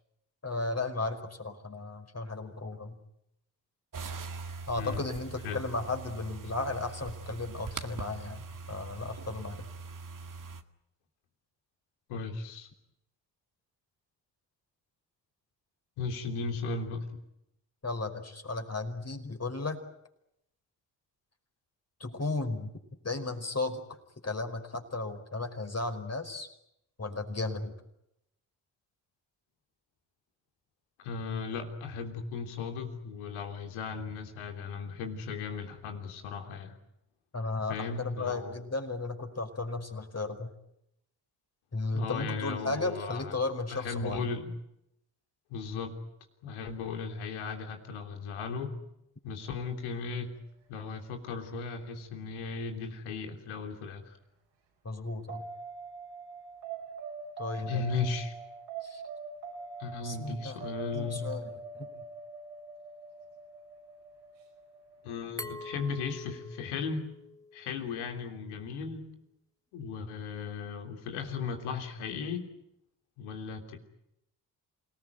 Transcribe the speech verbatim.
آه لا، اللي عارفها بصراحة، أنا مش هعمل حاجة بالكروب أوي. أعتقد امم إن أنت اوكي. تتكلم مع حد بال- بالعقل أحسن ما تتكلم أو تتخانق معاه يعني، فلا أختار المعرفة. كويس. ماشي، اديني سؤال بقى. يلا يا باشا، سؤالك عندي بيقول لك: تكون دايما صادق في كلامك حتى لو كلامك هيزعل الناس، ولا تجامل؟ آه لا، أحب أكون صادق، ولو هيزعل الناس عادي، أنا ما بحبش أجامل حد الصراحة يعني. أنا أحترم فاهم رأيك لو. جدا، لأن أنا كنت هختار نفس الاختيار ده. إن أنت اه ممكن يعني تقول حاجة لو تخليك تغير من شخص أحب معين. أقول. بالظبط، أحب أقول الحقيقة عادي حتى لو هتزعله. بس هو ممكن إيه، لو هيفكر شوية هيحس إن هي إيه دي الحقيقة في الأول وفي الآخر. مظبوط أه. طيب يا باشا، ماشي. بسم أديك الله اديني سؤال. سؤال. أه، تحب تعيش في في حلم حلو يعني وجميل، و... وفي الآخر ما يطلعش حقيقي، ولا ت...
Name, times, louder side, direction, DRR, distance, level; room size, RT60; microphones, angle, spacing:
voice 1, 0.4-3.0 4.7-9.6 17.8-19.8 22.0-22.7 23.0-23.8 24.2-26.5 27.0-27.7 37.3-40.5 41.7-44.3 54.8-55.4 57.4-57.8 58.8-59.0 60.0-60.6 60.9-61.9, left 3 dB, 30° left, 6 dB, 5.2 m, -35 dB
sound 1, 3.9-10.6, right 4 dB, 40° right, 2.0 m, -42 dB
voice 2, 4.7-5.1 5.4-5.6 12.1-12.7 16.0-17.2 31.0-36.7 37.7-38.6 41.9-43.4 43.7-44.5 45.5-45.9 46.4-48.8 49.2-50.3 50.7-54.2 57.5-58.3 59.8-61.3 65.0-67.1 67.5-69.2 69.7-72.5 73.2-73.8, left 5 dB, 75° left, 5 dB, 3.4 m, -36 dB
sound 2, 55.3-65.5, right 4 dB, 90° right, 5.4 m, -43 dB
Glass, 65.4-68.2, left 2 dB, 5° left, 2.0 m, -44 dB
28.0 x 19.5 x 9.4 m, 0.80 s
hypercardioid pair, 40°, 48 cm